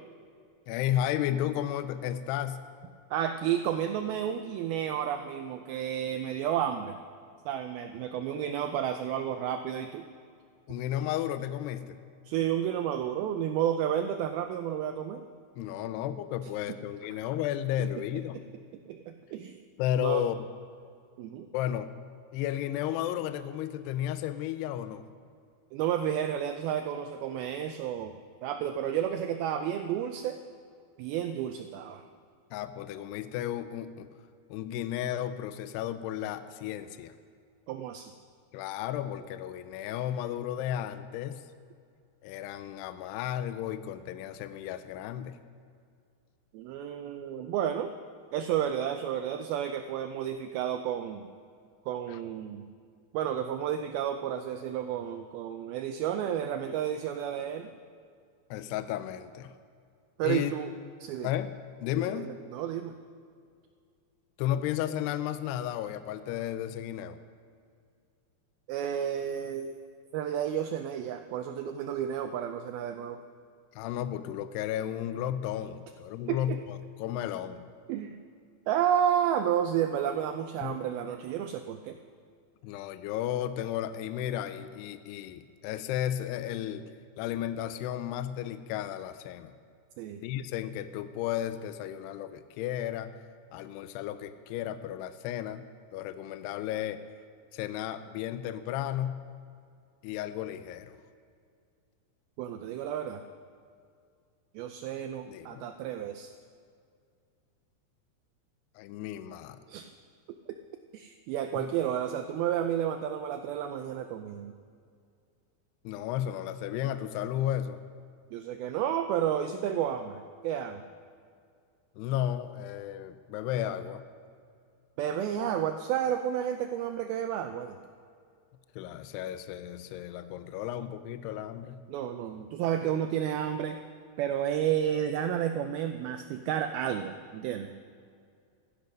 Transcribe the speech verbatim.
Hey Javi, ¿tú cómo estás? Aquí comiéndome un guineo ahora mismo que me dio hambre. ¿Sabes? Me, me comí un guineo para hacerlo algo rápido. ¿Y tú? ¿Un guineo maduro te comiste? Sí, un guineo maduro. Ni modo que venda tan rápido me lo voy a comer. No, no, porque puede ser un guineo verde hervido. Pero, No, ujú. bueno, ¿y el guineo maduro que te comiste tenía semilla o no? No me fijé, en realidad tú sabes que uno se come eso rápido, pero yo lo que sé que estaba bien dulce, bien dulce estaba. Ah, pues te comiste un, un- un guineo procesado por la ciencia. ¿Cómo así? Claro, porque los guineos maduros de antes eran amargos y contenían semillas grandes. Mm, bueno, eso es verdad, eso es verdad. Tú sabes que fue modificado con, con, bueno, que fue modificado, por así decirlo, con, con ediciones, herramientas de edición de A D N. Exactamente. Pero ¿y Y, tú? Sí, dime. ¿eh? Dime. No, dime. ¿Tú no piensas cenar más nada hoy, aparte de, de ese guineo? Eh, en realidad yo cené ya, por eso estoy comiendo guineo para no cenar de nuevo. Ah, no, pues tú lo que eres un glotón. Tú eres un glotón, comelón. Ah, no, sí, en verdad me da mucha hambre en la noche. Yo no sé por qué. No, yo tengo la... Y mira, y, y, y ese es el, la alimentación más delicada, la cena. Sí. Dicen que tú puedes desayunar lo que quieras, almorzar lo que quieras, pero la cena, lo recomendable es cenar bien temprano y algo ligero. Bueno, te digo la verdad. Yo ceno Dime. hasta tres veces. Ay, mi madre. Y a cualquier hora. O sea, tú me ves a mí levantándome a las tres de la mañana comiendo. No, eso no le hace bien a tu salud, eso. Yo sé que no, pero ¿y si tengo hambre? ¿Qué hago? No, eh, bebe agua. Bebe agua. ¿Tú sabes lo que una gente con hambre que bebe agua? Claro, se, se, se la controla un poquito el hambre. No, no. Tú sabes que uno tiene hambre, pero es gana de comer, masticar algo. ¿Entiendes?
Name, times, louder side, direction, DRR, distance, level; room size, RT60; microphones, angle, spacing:
voice 1, 0.7-2.6 10.7-12.0 15.6-18.4 19.8-20.4 21.5-21.9 22.3-25.0 32.5-34.1 34.5-37.1 38.5-41.4 42.2-45.4 52.1-52.2 58.5-59.5 60.2-60.5 61.2-62.3 64.4-67.2 73.7-77.7 80.6-80.8 82.6-86.9 87.2-89.5 90.2-93.1 93.5-95.7 95.9-97.0 97.5-99.2 100.0-101.0 105.3-105.6 108.8-109.6 111.6-111.7 115.8-117.8 122.0-124.1 128.8-131.8, left 11 dB, 85° left, 11 dB, 2.6 m, -33 dB
voice 2, 3.1-7.0 7.5-10.0 12.3-15.2 17.8-17.9 18.9-19.6 20.0-20.2 21.2-21.5 25.7-28.1 28.4-30.4 31.0-32.0 37.7-38.1 46.5-47.9 48.3-51.3 51.9-52.6 53.1-57.7 60.2-60.7 61.0-61.3 62.1-62.9 68.7-69.8 70.1-73.2 76.3-76.6 77.9-78.2 78.7-82.0 90.0-90.3 102.4-103.2 104.6-106.3 109.7-109.9 110.5-110.6 110.9-114.5 118.3-120.8 125.0-127.8 131.9-133.8 134.2-137.7, right 9 dB, 85° right, 7 dB, 2.2 m, -31 dB
15.5 x 12.0 x 5.2 m, 2.3 s
omnidirectional pair, 4.9 m